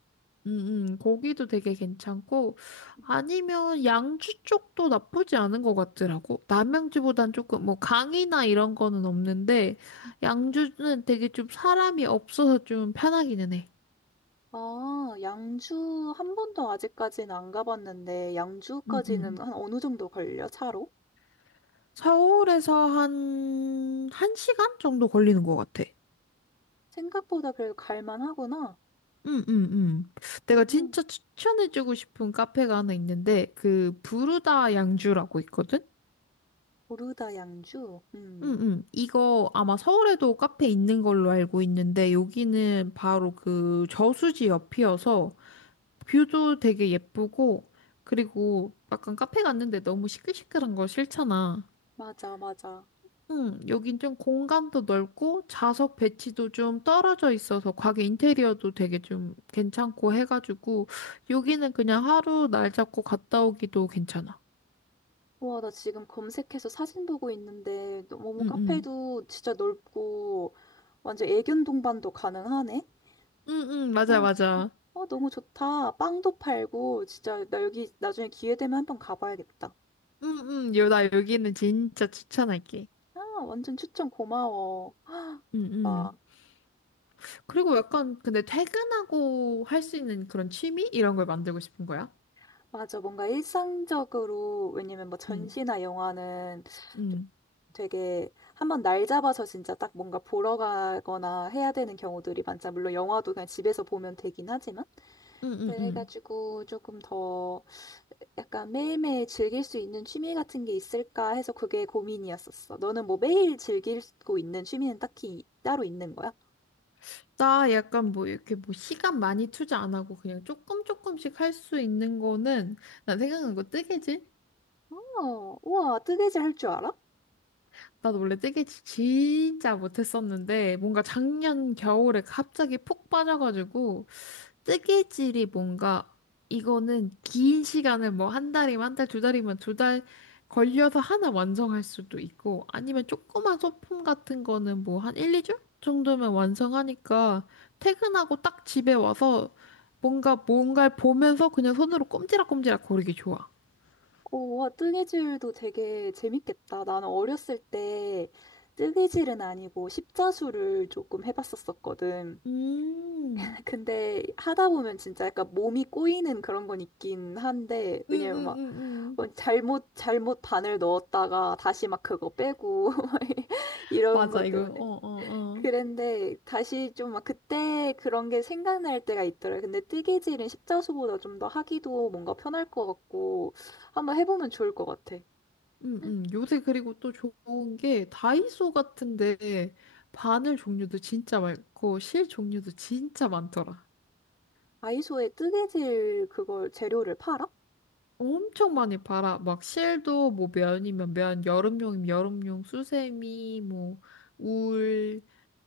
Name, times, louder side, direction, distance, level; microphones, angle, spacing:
voice 1, 0.4-13.7 18.9-19.4 22.0-25.9 29.2-35.8 38.4-45.7 46.1-47.6 48.1-51.6 53.3-64.4 68.4-68.8 73.5-74.7 80.2-82.9 85.5-86.1 87.2-92.1 95.3-95.5 96.9-97.3 105.4-106.1 117.0-124.2 127.7-136.1 136.5-149.8 150.0-153.5 162.5-163.6 168.1-169.2 173.8-175.7 185.8-189.7 190.1-193.8 198.2-205.2, left 5 dB, 75° left, 0.6 m, -26 dB
voice 2, 14.5-20.9 27.0-28.8 30.5-30.9 36.9-38.6 52.0-52.9 65.4-70.5 71.0-72.8 74.1-74.3 75.0-79.7 83.2-85.4 85.8-86.1 92.7-97.0 97.7-104.8 105.7-108.0 108.4-112.4 112.7-116.3 124.9-126.9 154.3-162.4 163.4-174.8 175.2-185.2 186.0-186.1 194.8-197.5, left 1 dB, 20° left, 5.7 m, -31 dB
head